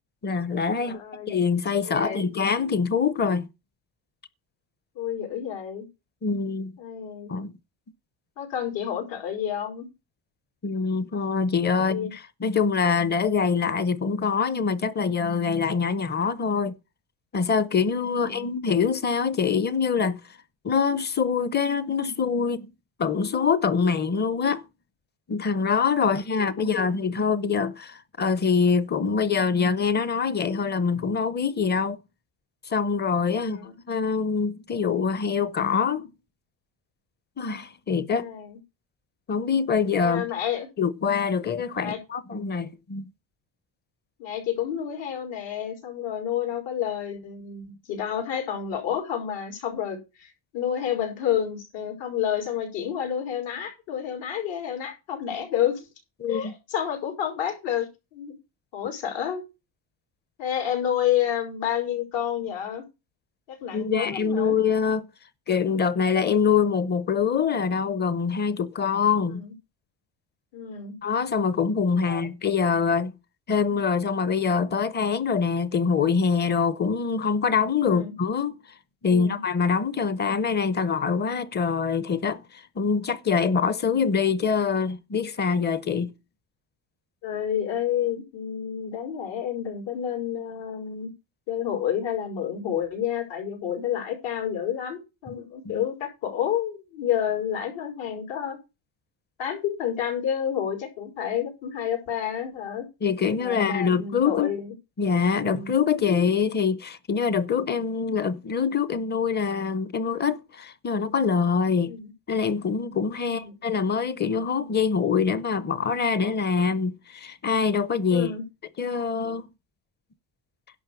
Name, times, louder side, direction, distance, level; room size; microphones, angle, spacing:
voice 1, 0.2-1.0 1.3-3.5 6.2-6.7 7.3-7.5 10.6-16.7 17.3-20.2 20.6-22.7 23.0-24.6 25.3-32.0 32.7-36.1 37.4-38.3 39.3-40.2 40.8-43.0 56.2-56.5 63.7-65.1 65.5-69.4 71.0-73.1 73.5-78.6 79.0-86.1 95.6-95.8 103.0-104.5 105.0-111.9 112.3-118.3 118.8-119.5, left 5 dB, 20° left, 0.7 m, -24 dB
voice 2, 0.8-1.3 1.9-2.2 4.9-5.9 6.8-7.3 8.4-9.9 10.9-11.0 11.7-12.1 18.1-18.5 26.0-27.0 33.3-33.7 38.2-38.6 40.0-40.7 41.8-42.0 44.2-55.9 56.3-58.4 58.7-59.4 60.4-62.8 63.5-64.6 69.3-69.5 70.5-71.0 72.0-72.3 77.9-78.1 79.1-79.4 87.2-91.1 91.5-98.6 99.4-102.9 103.4-104.7 105.4-105.7 111.8-112.1 113.2-113.5 118.1-118.4, left 9 dB, 70° left, 4.8 m, -30 dB
11.0 x 5.5 x 6.9 m
cardioid pair, 160°, 46 cm